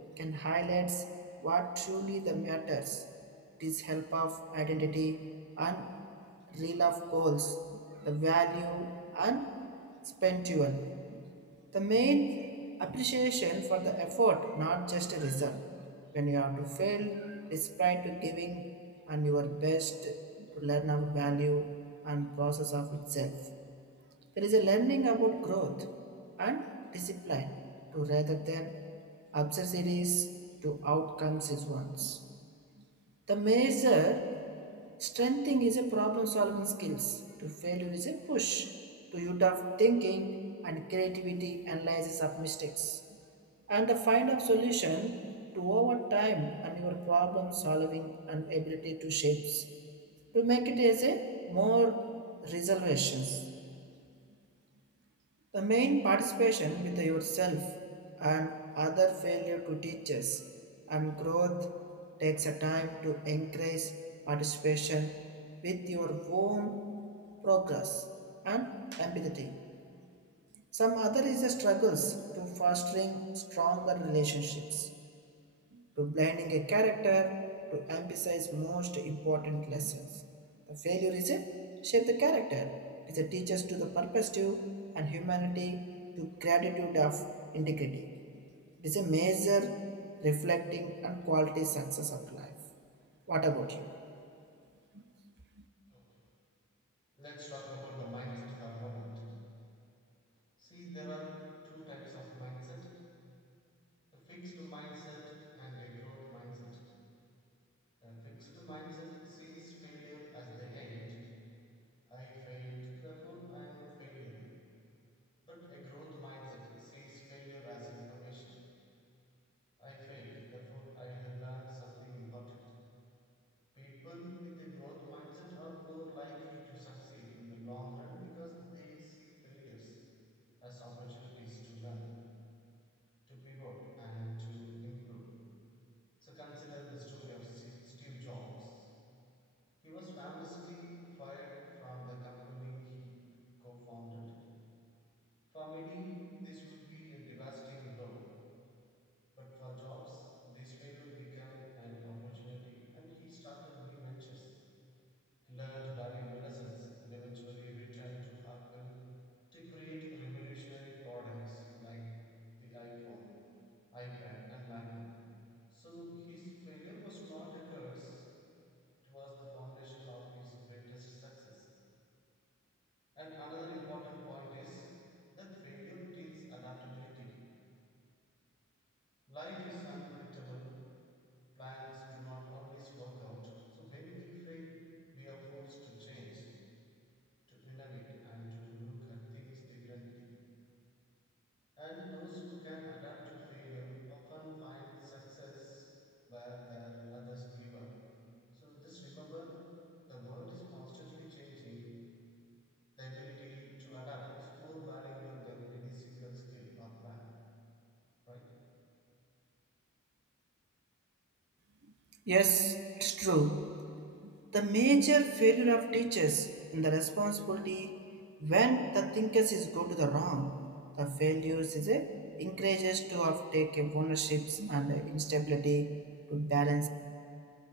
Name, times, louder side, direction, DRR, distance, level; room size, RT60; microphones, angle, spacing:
voice 1, 0.2-1.1 1.4-3.0 3.6-5.2 5.6-5.9 6.5-7.6 8.0-9.5 10.2-11.2 11.7-15.6 16.1-18.7 19.1-21.7 22.0-23.4 24.4-25.9 26.4-27.6 27.9-28.8 29.3-30.3 30.6-32.2 33.3-34.3 35.0-38.7 39.1-43.0 43.7-45.2 45.5-49.6 50.3-52.0 52.4-53.5 55.5-57.7 58.2-60.4 60.9-61.7 62.2-63.9 64.3-65.2 65.6-66.9 67.4-68.1 68.4-69.6 70.7-74.9 75.7-77.4 77.7-80.1 80.7-81.5 81.8-82.8 83.1-84.6 84.9-85.9 86.2-87.2 87.5-88.1 88.8-89.7 90.2-92.5 93.3-93.9 94.9-95.0 95.6-95.7 212.3-213.8 214.2-218.0 218.4-220.6 221.0-222.1 222.4-226.0 226.3-226.9, right 3 dB, 55° right, 9 dB, 1.2 m, -31 dB
voice 2, 95.9-96.2 97.1-99.7 100.6-103.1 104.1-106.8 108.0-111.3 112.1-114.5 115.4-118.6 119.8-122.6 123.7-130.0 130.6-132.1 133.3-135.3 136.2-138.9 139.8-143.3 143.6-144.4 145.5-148.3 149.3-154.5 155.4-159.1 159.5-162.2 162.6-163.4 163.9-165.2 165.7-168.3 169.0-171.7 173.1-174.9 175.3-177.4 179.3-180.8 181.5-186.5 187.5-190.3 191.8-196.0 196.3-198.0 198.5-199.8 200.1-202.0 203.0-207.3 208.2-208.5, equal, 25° left, -5 dB, 7.9 m, -49 dB
27.5 x 21.5 x 7.0 m, 2.5 s
head